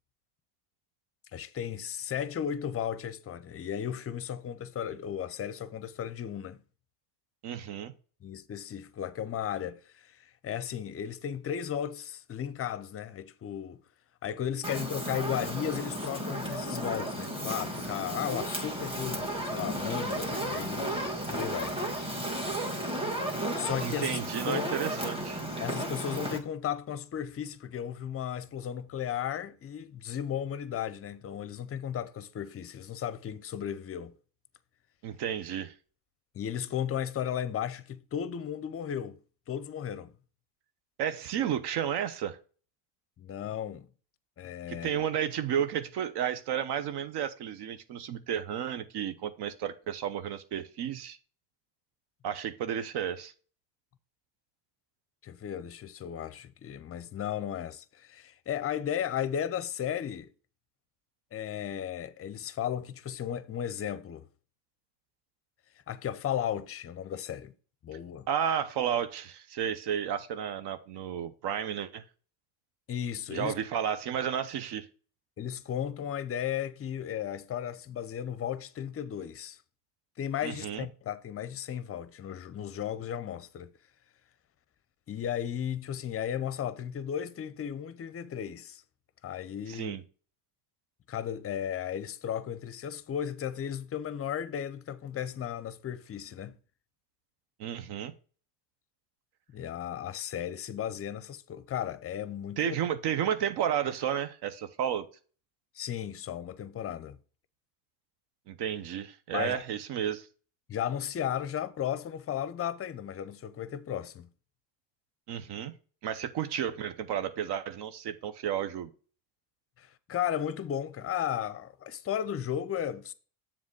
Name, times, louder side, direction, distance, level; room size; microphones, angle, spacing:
voice 1, 1.3-6.6 8.2-13.8 14.2-21.0 21.3-21.7 23.5-24.2 24.4-24.7 25.6-34.1 36.3-39.2 39.5-40.1 43.2-43.9 44.4-44.9 55.2-60.3 61.3-64.3 65.9-67.5 67.8-68.3 72.9-73.5 75.4-79.6 80.2-83.7 85.1-88.8 89.2-90.0 91.1-96.5 99.5-102.8 105.7-107.2 109.3-109.6 110.7-114.3 119.8-123.1, left 9 dB, 30° left, 0.6 m, -35 dB
voice 2, 7.4-7.9 23.8-25.4 35.0-35.7 41.0-42.4 44.7-51.2 52.2-53.3 68.3-72.0 73.3-74.9 80.4-80.9 89.7-90.0 97.6-98.1 102.6-105.0 108.5-110.3 115.3-115.7 116.0-118.9, right 9 dB, 50° right, 0.9 m, -32 dB
Fire, 14.6-26.4, right 1 dB, 10° right, 1.9 m, -34 dB
7.2 x 3.5 x 6.4 m
hypercardioid pair, 70°, 50 cm